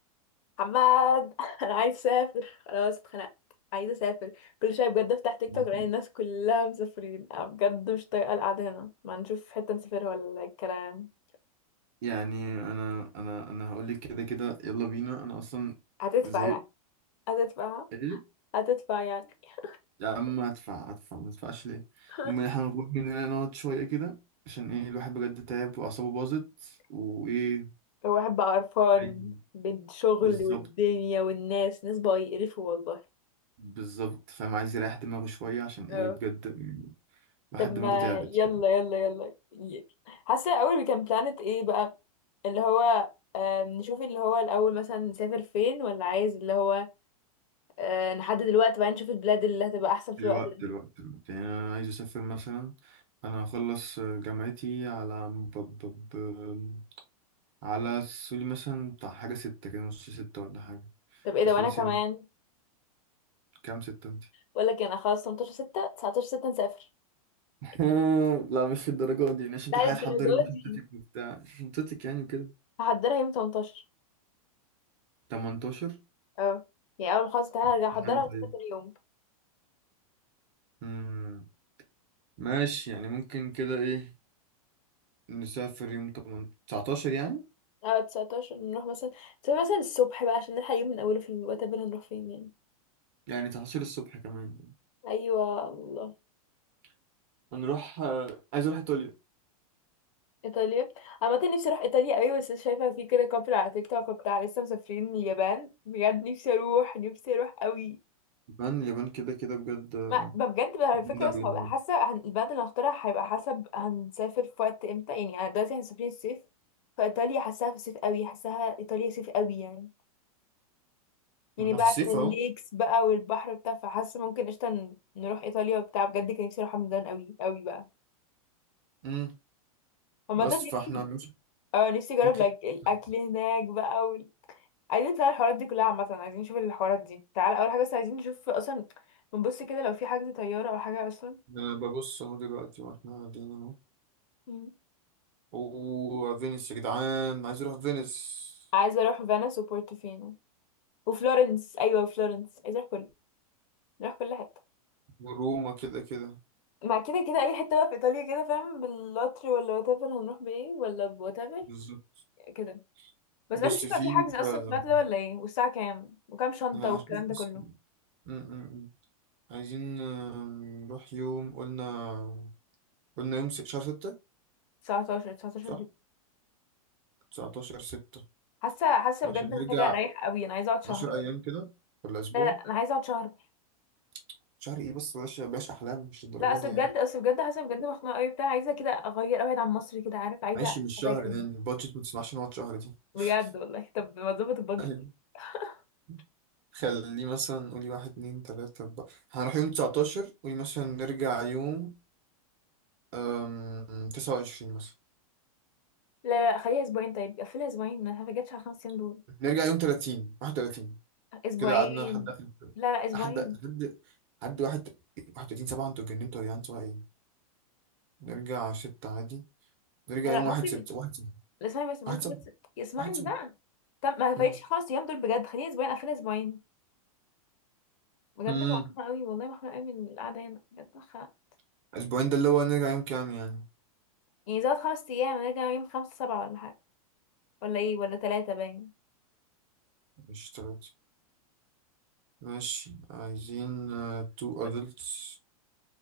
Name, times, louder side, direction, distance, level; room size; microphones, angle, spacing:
voice 1, 0.6-3.3 3.7-11.1 16.0-16.6 17.3-17.9 18.5-19.8 22.1-22.3 28.0-33.0 35.9-36.2 37.6-41.9 42.4-46.9 47.8-50.4 61.2-62.2 64.5-66.8 69.7-70.8 72.8-73.8 76.4-76.6 77.0-78.3 78.5-78.9 87.8-92.5 95.0-96.1 100.4-108.0 110.1-116.4 117.0-119.9 121.6-127.8 130.3-131.0 131.7-134.3 134.9-138.8 139.3-141.4 144.5-144.7 148.7-150.3 151.1-153.1 154.0-154.5 156.8-161.7 162.6-162.8 163.5-167.6 174.8-175.8 178.6-181.1 182.3-183.3 186.4-190.7 191.0-191.4 193.1-194.8 195.3-195.8 206.2-209.2 211.4-212.3 212.8-213.5 220.2-220.8 221.6-222.4 222.8-223.5 224.0-226.6 228.4-231.3 234.5-236.7 237.6-238.9, left 7 dB, 60° left, 0.6 m, -29 dB
voice 2, 5.5-5.9 12.0-15.7 16.2-16.6 17.9-18.2 20.0-24.2 24.5-27.7 29.0-29.2 30.2-30.6 33.6-36.9 37.5-38.3 50.2-56.8 57.6-60.9 61.6-62.0 63.6-64.2 67.6-70.4 70.9-72.5 75.3-76.0 77.9-78.5 80.8-81.5 82.4-84.1 85.3-87.4 93.3-94.7 97.5-99.1 108.6-110.3 111.0-111.7 121.6-122.3 129.0-129.3 130.4-131.3 132.2-132.3 141.5-143.7 145.5-148.6 155.2-156.4 161.7-162.0 163.5-164.8 166.7-167.7 168.3-168.9 169.5-172.5 173.2-174.1 175.7-175.8 177.3-178.2 179.2-179.9 180.8-181.7 182.0-182.5 184.6-186.9 190.5-193.3 194.8-195.1 196.1-196.2 196.7-201.9 203.1-204.9 209.4-211.0 211.6-212.7 213.1-213.9 214.4-214.9 215.4-217.0 218.2-219.4 220.1-221.3 222.1-222.4 223.0-223.3 224.4-224.6 228.5-228.9 231.9-233.6 240.3-240.8 242.4-245.4, right 6 dB, 50° right, 0.8 m, -33 dB
2.5 x 2.1 x 2.4 m
hypercardioid pair, 120°, 19 cm